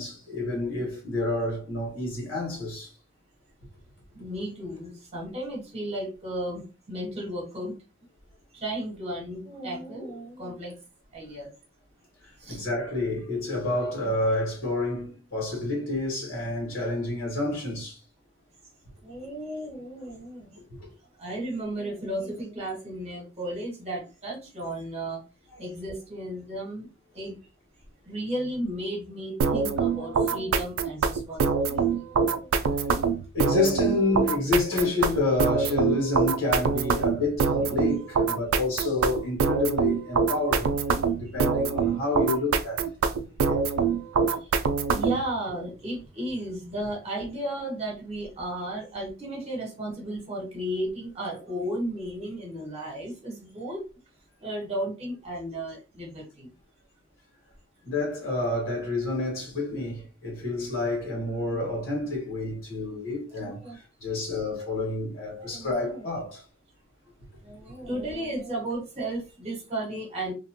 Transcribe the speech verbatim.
even if there are no easy answers. Me too. Sometimes it feels like a mental workout trying to untackle complex ideas. Exactly. It's about uh, exploring possibilities and challenging assumptions. I remember a philosophy class in uh, college that touched on uh, existentialism. It really made me think about freedom and responsibility. Existen- existentialism can be a bit bleak, but also incredibly empowering, depending on how you look at it. Yeah, it is the idea that we are ultimately responsible for creating our own meaning in the life is both uh, daunting and uh, liberating. That uh, that resonates with me. It feels like a more authentic way to live than just uh, following a prescribed path. Totally, it's about self discovery and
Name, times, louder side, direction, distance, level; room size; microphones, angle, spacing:
voice 1, 0.0-2.9 12.2-18.0 20.7-20.9 25.5-25.6 33.3-40.7 41.1-42.8 43.5-43.7 57.8-66.4, left 2 dB, 80° left, 1.5 m, -29 dB
voice 2, 4.1-7.8 8.5-10.8 11.1-11.5 12.4-12.6 19.0-20.6 21.1-25.2 25.6-27.4 28.0-32.8 44.3-44.5 44.9-53.8 54.4-56.5 61.5-61.7 63.3-63.8 65.4-66.0 67.4-70.3, right 1 dB, 30° right, 1.1 m, -34 dB
sound 1, 29.4-45.3, right 5 dB, 85° right, 0.4 m, -24 dB
2.8 x 2.1 x 2.9 m
head